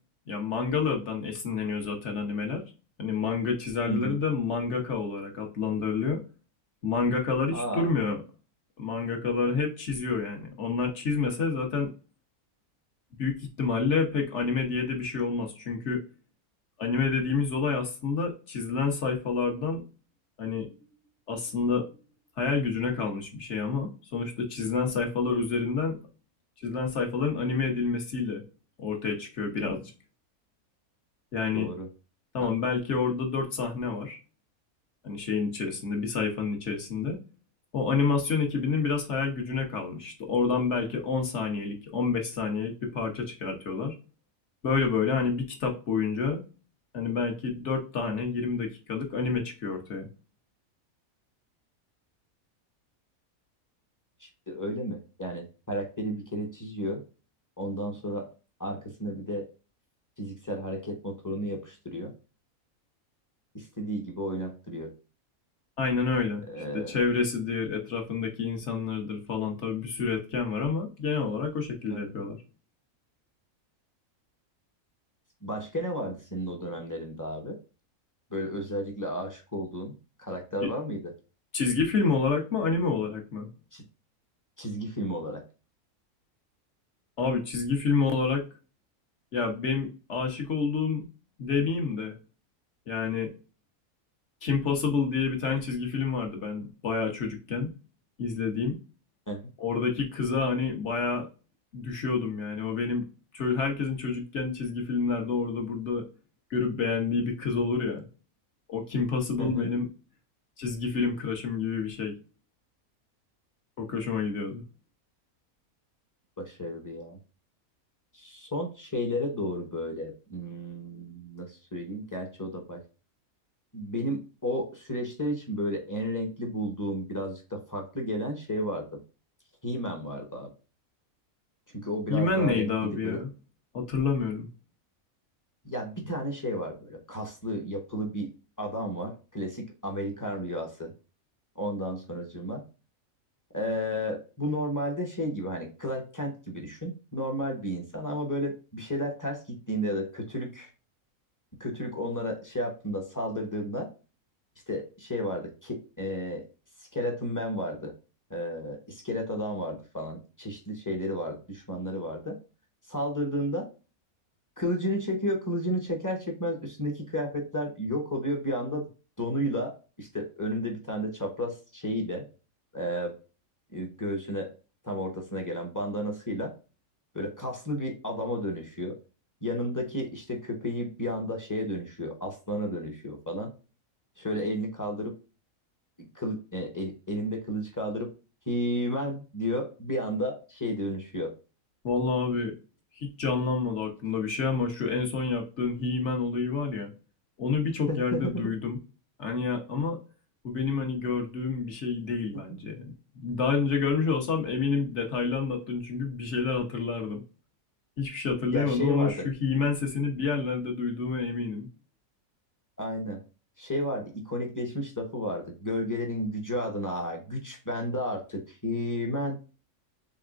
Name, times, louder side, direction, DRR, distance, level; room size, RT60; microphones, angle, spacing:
voice 1, 0.3-2.6 3.0-6.2 6.8-8.2 8.8-11.9 13.2-16.0 16.8-19.8 20.4-20.7 21.3-21.8 22.4-26.0 26.6-28.4 28.8-29.9 31.3-31.7 32.3-34.2 35.0-37.2 37.7-44.0 44.6-46.4 46.9-50.1 65.8-72.4 80.6-80.7 81.5-83.5 87.2-88.4 89.3-91.1 91.4-92.2 92.9-93.3 94.4-97.7 98.2-98.8 99.6-101.3 101.7-103.1 103.3-106.0 106.5-108.0 108.7-109.9 110.6-112.1 113.8-114.6 132.1-133.3 133.7-134.5 191.8-192.5 193.0-196.9 197.4-198.8 199.2-200.0 200.4-202.8 203.2-207.2 208.0-211.7, left 5 dB, 55° left, 3 dB, 1.2 m, -28 dB
voice 2, 3.9-4.2 7.5-7.9 31.5-31.9 32.4-32.5 54.2-57.0 57.6-58.3 58.6-59.5 60.2-62.1 63.5-64.9 66.5-67.0 71.9-72.3 75.4-77.6 78.3-81.1 83.7-83.9 84.6-85.4 99.3-99.4 109.4-109.7 116.4-117.2 118.1-122.8 123.7-129.0 129.6-130.5 131.8-133.2 135.6-138.3 138.6-140.9 141.6-142.6 143.5-150.7 151.6-153.9 154.7-156.4 156.9-157.9 158.3-162.4 162.9-163.7 164.6-168.9 169.2-172.2 172.7-173.1 173.7-174.5 174.8-176.5 177.1-179.0 179.4-183.5 184.2-185.1 186.0-188.1 188.5-191.3 197.9-198.5 202.3-202.4 208.5-209.3 212.8-213.2 213.6-219.4, equal, 15° left, 1 dB, 0.7 m, -32 dB
4.2 x 3.5 x 2.5 m, 0.33 s
omnidirectional pair, 1.5 m